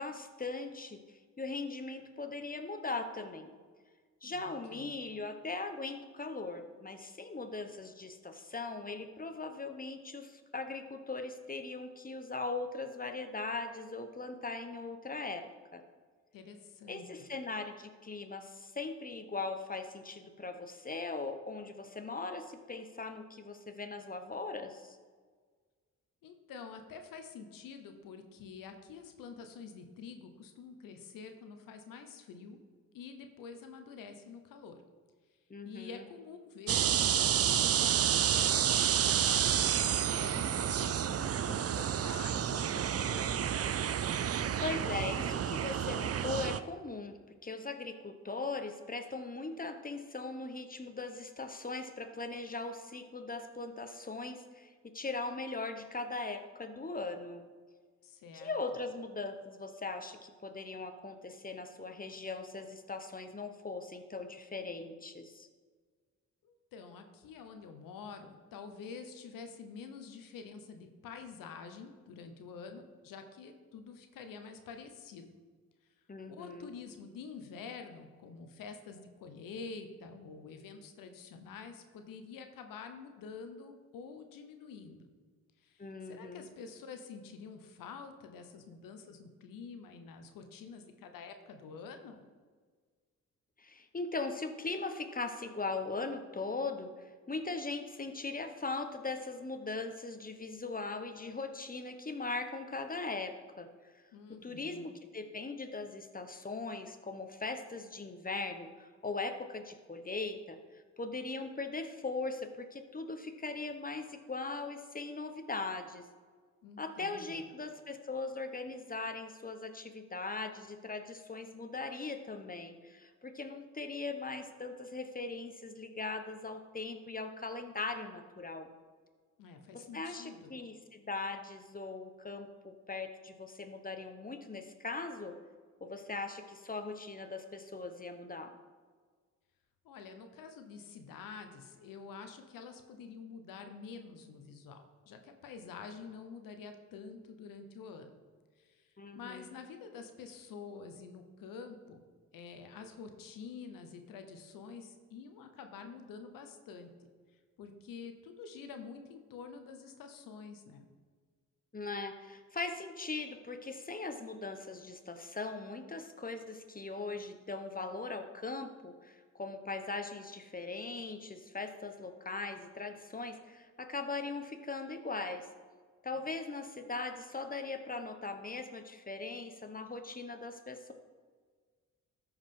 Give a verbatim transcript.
bastante e o rendimento poderia mudar também. Já o Ok. milho até aguenta o calor, mas sem mudanças de estação, ele provavelmente os agricultores teriam que usar outras variedades ou plantar em outra época. Esse Interessante. cenário de clima sempre igual faz sentido para você ou onde você mora, se pensar no que você vê nas lavouras? Então, até faz sentido porque aqui as plantações de trigo costumam crescer quando faz mais frio e depois amadurecem no calor. E é Uhum. comum ver plantações de milho em regiões mais áridas, onde o clima costuma ser mais quente e seco. Pois é, isso que você notou é comum, porque os agricultores prestam muita atenção no ritmo das estações para planejar o ciclo das plantações e tirar o melhor de cada época do ano. Que Certo. outras mudanças você acha que poderiam acontecer na sua região se as estações não fossem tão diferentes? Então, aqui é onde eu moro, talvez tivesse menos diferença de paisagem durante o ano, já que tudo ficaria mais parecido. O Uhum. turismo de inverno, como festas de colheita ou eventos tradicionais, poderia acabar mudando ou diminuindo. Será que as Uhum. pessoas sentiriam falta dessas mudanças no clima e nas rotinas de cada época do ano? Então, se o clima ficasse igual o ano todo, muita gente sentiria falta dessas mudanças de visual e de rotina que marcam cada época. O turismo que Uhum, depende das estações, como festas de inverno ou época de colheita, poderiam perder força porque tudo ficaria mais igual e sem novidades. Até o entendo. jeito das pessoas organizarem suas atividades e tradições mudaria também, porque não teria mais tantas referências ligadas ao tempo e ao calendário natural. É, faz Você acha sentido. que cidades ou campo perto de você mudariam muito nesse caso? Ou você acha que só a rotina das pessoas ia mudar? Olha, no caso de cidades, eu acho que elas poderiam mudar menos no visual, já que a paisagem não mudaria tanto durante o ano. Mas na Uhum. vida das pessoas e no campo, eh, as rotinas e tradições iam acabar mudando bastante, porque tudo gira muito em torno das estações, né? Né, faz sentido, porque sem as mudanças de estação, muitas coisas que hoje dão valor ao campo, como paisagens diferentes, festas locais e tradições, acabariam ficando iguais. Talvez na cidade só daria para notar mesmo a diferença na rotina das pessoas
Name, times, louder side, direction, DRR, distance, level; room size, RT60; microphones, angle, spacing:
voice 1, 0.0-3.5 4.2-15.8 16.9-25.0 35.5-36.0 44.6-57.5 58.3-65.5 76.1-76.7 85.8-86.5 93.6-104.0 104.4-116.1 116.8-128.7 129.7-135.4 135.8-138.6 149.0-149.6 161.7-175.5 176.0-180.9, left 3 dB, 25° left, 7 dB, 1.1 m, -40 dB
voice 2, 4.2-5.0 16.3-17.0 26.2-32.6 32.9-34.8 35.6-43.3 58.0-58.5 66.4-75.3 76.3-85.1 85.6-92.2 104.1-104.9 116.6-117.4 129.4-130.5 139.8-148.1 148.6-152.0 152.3-157.1 157.6-160.8, left 5 dB, 80° left, 7 dB, 1.0 m, -48 dB
sound 1, 36.7-46.6, right 9 dB, 45° right, 0.5 m, -30 dB
13.0 x 4.9 x 3.8 m, 1.6 s
supercardioid pair, 50°, 33 cm